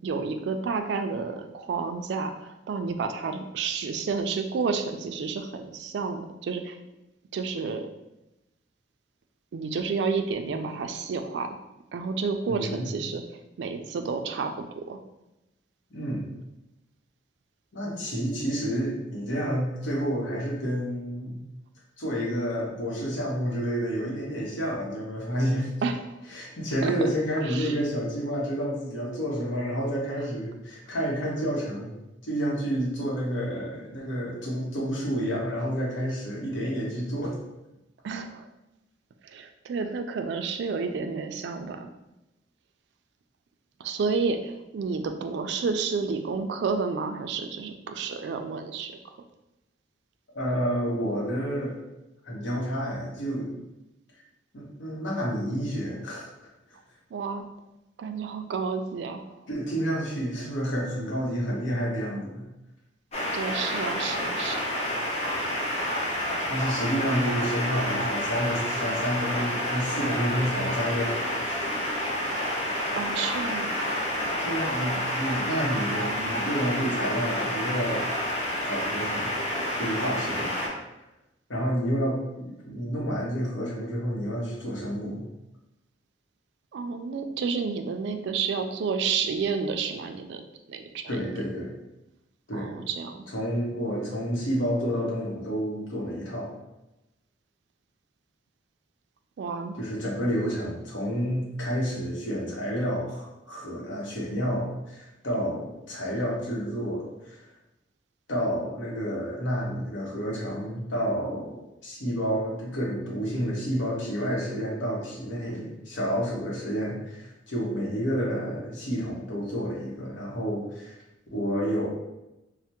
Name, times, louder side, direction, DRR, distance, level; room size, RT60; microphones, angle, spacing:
voice 1, 0.0-6.8 7.3-7.9 9.5-11.5 11.9-13.2 13.6-15.0 25.8-26.2 26.8-26.9 27.5-27.7 38.0-38.5 39.2-41.9 43.8-48.9 57.1-57.5 58.0-59.3 63.3-64.6 73.0-73.7 86.7-90.4 90.7-91.2 92.5-93.2 99.4-99.8, right 5 dB, 65° right, 6 dB, 0.3 m, -30 dB
voice 2, 12.5-12.9 15.9-16.2 17.7-21.4 22.0-25.7 26.3-31.9 32.2-37.4 50.3-51.8 52.2-53.5 54.5-56.5 59.5-62.5 66.5-71.1 71.4-71.6 74.4-78.0 78.6-79.3 79.8-80.5 81.5-85.3 91.1-91.7 92.5-92.7 93.3-96.5 99.8-107.4 108.3-121.0 121.3-121.9, equal, 85° left, -3 dB, 0.9 m, -29 dB
sound 1, 63.1-80.7, left 1 dB, 35° left, 0.5 m, -29 dB
3.2 x 2.1 x 2.9 m, 0.94 s
head